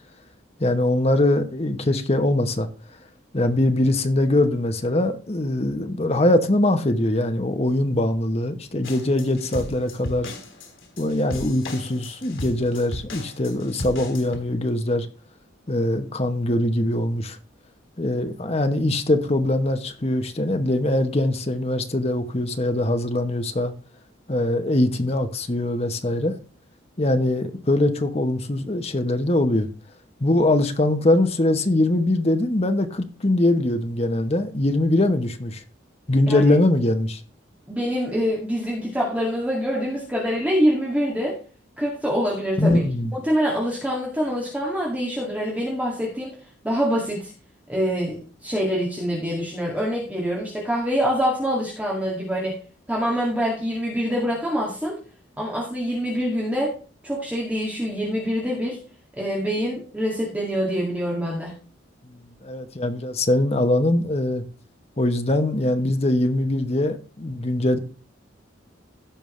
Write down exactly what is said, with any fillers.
Yani onları keşke olmasa. Yani bir birisinde gördüm mesela, e, böyle hayatını mahvediyor yani o oyun bağımlılığı, işte gece geç saatlere kadar, o yani uykusuz geceler, işte böyle sabah uyanıyor, gözler e, kan gölü gibi olmuş. E, Yani işte problemler çıkıyor, işte ne bileyim, eğer gençse, üniversitede okuyorsa ya da hazırlanıyorsa e, eğitimi aksıyor vesaire. Yani böyle çok olumsuz şeyleri de oluyor. Bu alışkanlıkların süresi yirmi bir dedin. Ben de kırk gün diye biliyordum genelde. yirmi bire mi düşmüş? Güncelleme Yani mi gelmiş? benim e, bizim kitaplarımızda gördüğümüz kadarıyla yirmi birdi. kırk da olabilir tabii. Hmm. Muhtemelen alışkanlıktan alışkanlığa değişiyordur. Hani benim bahsettiğim daha basit e, şeyler içinde diye düşünüyorum. Örnek veriyorum, işte kahveyi azaltma alışkanlığı gibi, hani tamamen belki yirmi birde bırakamazsın ama aslında yirmi bir günde çok şey değişiyor. yirmi birde bir e, beyin resetleniyor diye biliyorum ben de. Evet, yani biraz senin alanın, e, o yüzden yani biz de yirmi bir diye güncel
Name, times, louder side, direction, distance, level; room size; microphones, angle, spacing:
voice 1, 0.6-2.7 3.3-10.3 11.0-15.1 15.7-17.4 18.0-23.7 24.3-26.4 27.0-29.7 30.2-35.6 36.1-37.2 42.6-43.1 62.4-64.4 65.0-67.8, left 1 dB, 30° left, 1.0 m, -22 dB
sound 1, 8.8-14.4, left 1 dB, 80° left, 3.1 m, -36 dB
voice 2, 37.7-41.4 41.8-42.8 43.1-46.4 46.6-47.3 47.7-52.6 52.9-55.0 55.4-56.7 57.0-58.8 59.1-61.6, equal, 5° right, 2.0 m, -25 dB
16.0 x 5.4 x 3.2 m
head